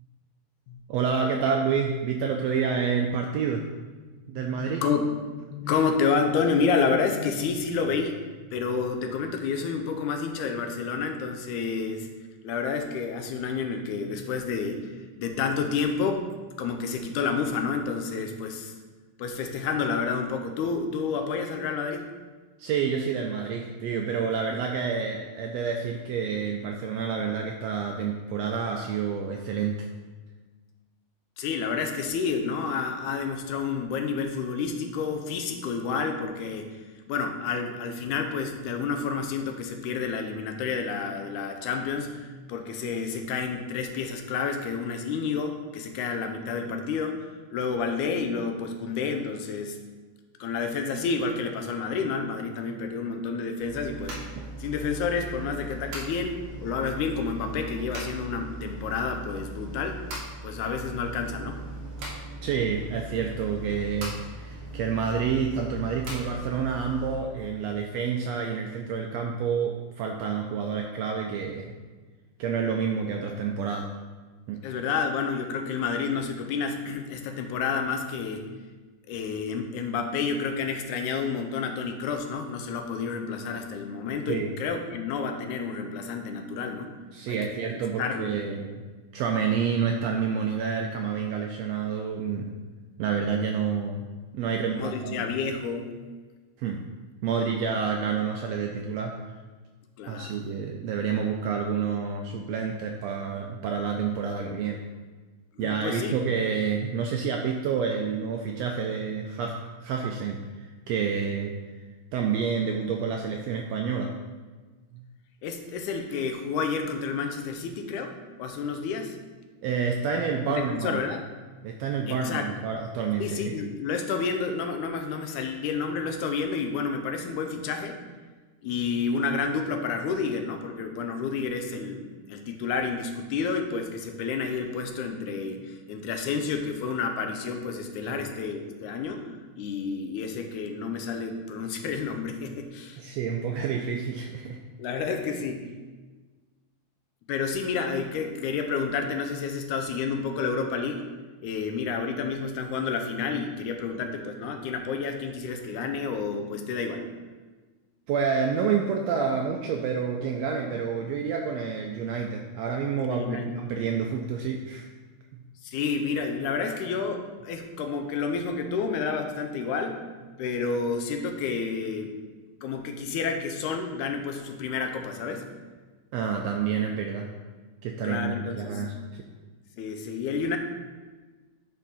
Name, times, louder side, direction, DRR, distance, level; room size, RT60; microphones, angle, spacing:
voice 1, 0.9-3.7 4.3-4.8 22.6-29.9 54.4-54.5 62.4-71.7 72.4-73.9 74.5-74.6 84.3-84.6 87.1-88.8 89.1-92.5 93.0-94.1 94.3-95.2 96.6-96.8 97.2-99.1 100.1-104.8 105.6-111.5 112.1-114.1 114.9-115.0 119.6-121.0 121.6-123.6 138.1-138.2 143.0-144.6 158.1-164.9 176.1-177.3 177.8-179.3, right 6 dB, 80° right, 2 dB, 1.5 m, -28 dB
voice 2, 4.3-5.1 5.5-8.2 8.5-12.1 12.4-14.8 15.2-16.2 16.6-18.8 19.2-22.0 31.4-36.8 37.1-49.8 50.4-54.2 54.6-60.0 60.4-61.6 74.6-78.5 79.1-86.9 87.3-88.6 94.7-95.9 100.0-100.4 105.6-106.1 115.4-118.1 118.4-119.2 120.5-121.2 122.1-122.5 123.2-128.0 128.6-139.3 139.6-143.0 144.8-145.6 147.3-151.0 151.4-157.0 163.1-163.6 165.6-170.0 170.4-172.2 172.6-175.5 178.0-178.8 179.8-180.6, left 5 dB, 85° left, 5 dB, 2.2 m, -30 dB
sound 1, 53.6-67.1, right 2 dB, 60° right, 2.3 m, -39 dB
9.9 x 4.1 x 4.0 m, 1.3 s
omnidirectional pair, 3.4 m